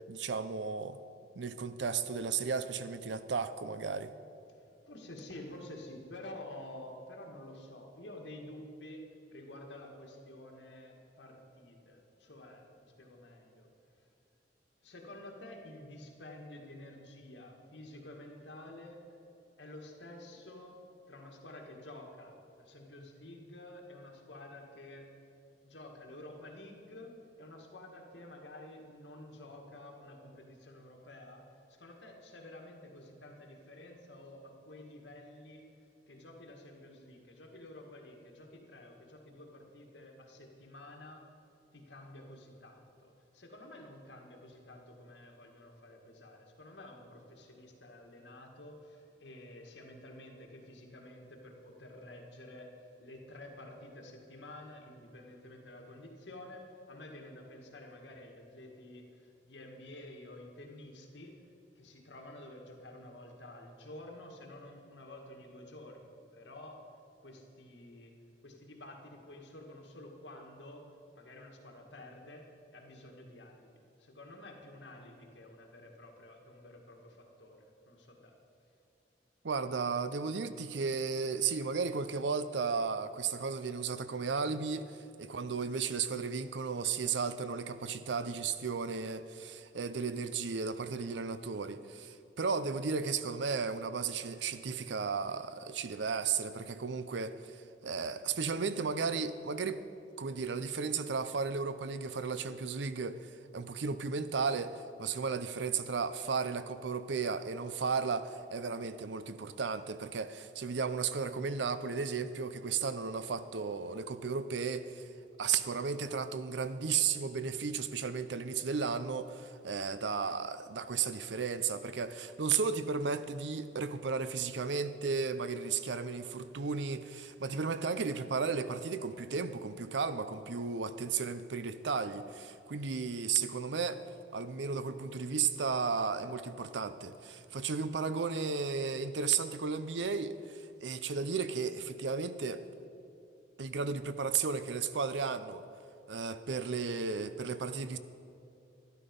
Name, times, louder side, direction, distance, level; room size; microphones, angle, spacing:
voice 1, 0.1-1.0 1.4-4.1 79.4-99.8 100.2-103.3 103.5-115.1 115.4-134.0 134.3-142.6 143.6-145.6 146.1-148.0, right 5 dB, 80° right, 0.6 m, -34 dB
voice 2, 4.9-9.0 9.3-13.7 14.8-19.0 19.6-25.1 25.6-41.2 41.7-61.4 61.8-66.8 67.2-68.1 68.4-70.8 71.1-72.4 72.7-78.4, left 1 dB, 85° left, 1.8 m, -50 dB
12.5 x 11.5 x 5.3 m
head